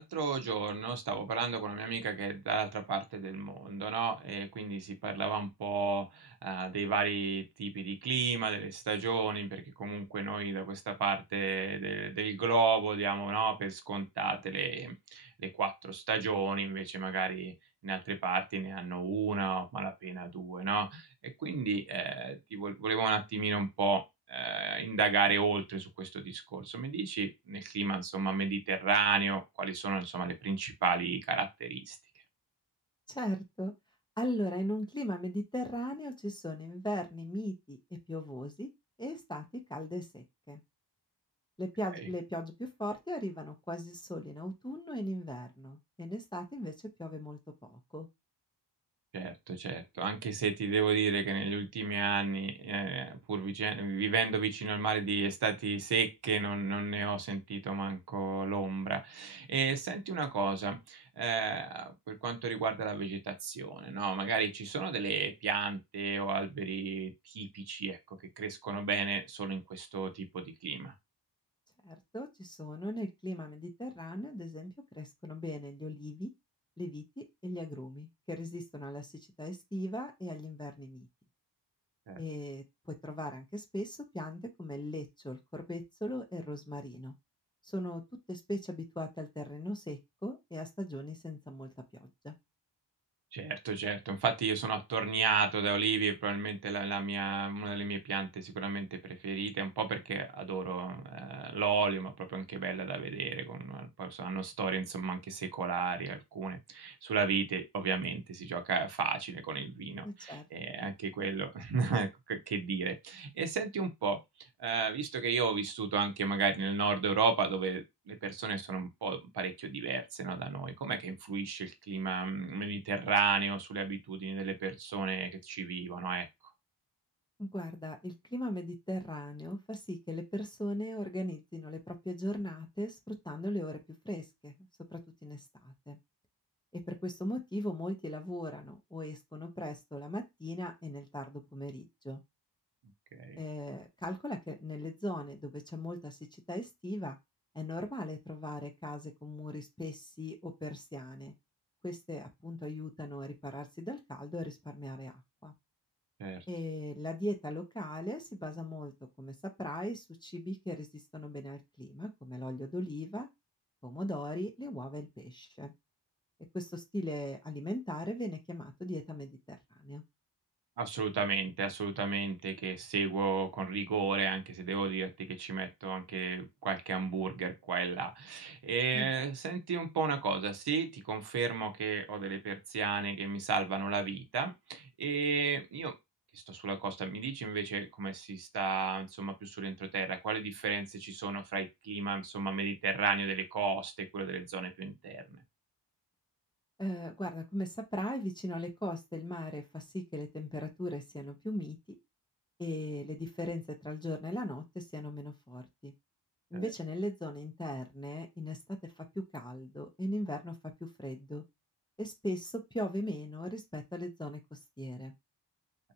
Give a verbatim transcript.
L'altro giorno stavo parlando con una mia amica che è dall'altra parte del mondo, no, e quindi si parlava un po', ehm, dei vari tipi di clima, delle stagioni, perché comunque noi da questa parte de del globo diamo, no, per scontate le le quattro stagioni, invece magari in altre parti ne hanno una o malapena due, no, e quindi, ehm, ti vol volevo un attimino un po', ehm, indagare oltre su questo discorso. Mi dici nel clima, insomma, mediterraneo, quali sono, insomma, le principali caratteristiche? Certo. Allora, in un clima mediterraneo ci sono inverni miti e piovosi e estati calde e secche. Le, pia- Okay, le piogge più forti arrivano quasi solo in autunno e in inverno, e in estate invece piove molto poco. certo, certo. Anche se ti devo dire che negli ultimi anni, ehm, pur vice vivendo vicino al mare, di estati secche non non ne ho sentito manco l'ombra. E senti una cosa, ehm, per quanto riguarda la vegetazione, no, magari ci sono delle piante o alberi tipici, ecco, che crescono bene solo in questo tipo di clima? Certo, ci sono nel clima mediterraneo, ad esempio, crescono bene gli olivi, le viti e gli agrumi, che resistono alla siccità estiva e agli inverni miti. Cer E puoi trovare anche spesso piante come il leccio, il corbezzolo e il rosmarino. Sono tutte specie abituate al terreno secco e a stagioni senza molta pioggia. Certo, certo. Infatti io sono attorniato da olivi e probabilmente la la mia una delle mie piante sicuramente preferite, un po' perché adoro, ehm, l'olio, ma proprio anche bella da vedere con poi so hanno storie insomma anche secolari alcune. Sulla vite ovviamente si gioca facile con il vino, E certo. e anche quello che che dire. E senti un po', ehm, visto che io ho vissuto anche magari nel Nord Europa dove le persone sono un po' parecchio diverse, no, da noi, com'è che influisce il clima, mhmm, mediterraneo sulle abitudini delle persone che ci vivono, ecco? Guarda, il clima mediterraneo fa sì che le persone organizzino le proprie giornate sfruttando le ore più fresche, soprattutto in estate. E per questo motivo molti lavorano o escono presto la mattina e nel tardo pomeriggio. Okay. Ehm, calcola che nelle zone dove c'è molta siccità estiva è normale trovare case con muri spessi o persiane. Queste appunto aiutano a ripararsi dal caldo e a risparmiare acqua. Certo. E la dieta locale si basa molto, come saprai, su cibi che resistono bene al clima, come l'olio d'oliva, i pomodori, le uova e il pesce. E questo stile alimentare viene chiamato dieta mediterranea. Assolutamente, assolutamente che seguo con rigore, anche se devo dirti che ci metto anche qualche hamburger qua e là. Ehm, senti un po' una cosa, sì, ti confermo che ho delle persiane che mi salvano la vita, ehm, io che sto sulla costa, mi dici invece come si sta, insomma, più sull'entroterra? Quali differenze ci sono fra il clima, insomma, mediterraneo delle coste e quello delle zone più interne? Ehm, guarda, come saprai, vicino alle coste il mare fa sì che le temperature siano più miti e le differenze tra il giorno e la notte siano meno forti. Eh, Invece nelle zone interne in estate fa più caldo e in inverno fa più freddo, e spesso piove meno rispetto alle zone costiere.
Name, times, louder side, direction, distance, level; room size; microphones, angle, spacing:
voice 1, 0.0-17.5 17.8-21.1 21.4-24.0 24.3-32.0 41.9-42.1 49.1-68.0 68.4-70.9 82.1-82.2 93.3-114.2 114.6-126.3 143.1-143.4 156.2-156.4 170.8-185.9 186.3-195.2 206.5-206.7, right 5 dB, 65° right, 0.7 m, -33 dB
voice 2, 33.1-33.7 34.2-37.8 38.1-38.7 39.0-39.4 39.7-40.6 41.6-46.7 47.0-47.4 47.7-48.1 71.8-76.3 76.8-79.1 79.4-81.1 82.2-87.1 87.6-88.0 88.3-91.7 92.0-92.3 110.0-110.4 127.4-133.8 134.0-134.5 134.9-136.0 136.9-142.2 143.4-146.2 146.5-147.2 147.5-151.3 151.8-155.5 156.5-158.9 159.2-163.3 163.8-165.7 166.5-170.0 178.9-179.1 196.8-201.8 202.6-205.9 206.5-210.5 210.8-211.4 212.0-215.1, left 1 dB, 10° left, 0.5 m, -39 dB
3.4 x 2.6 x 2.7 m
wide cardioid pair, 125°, 43 cm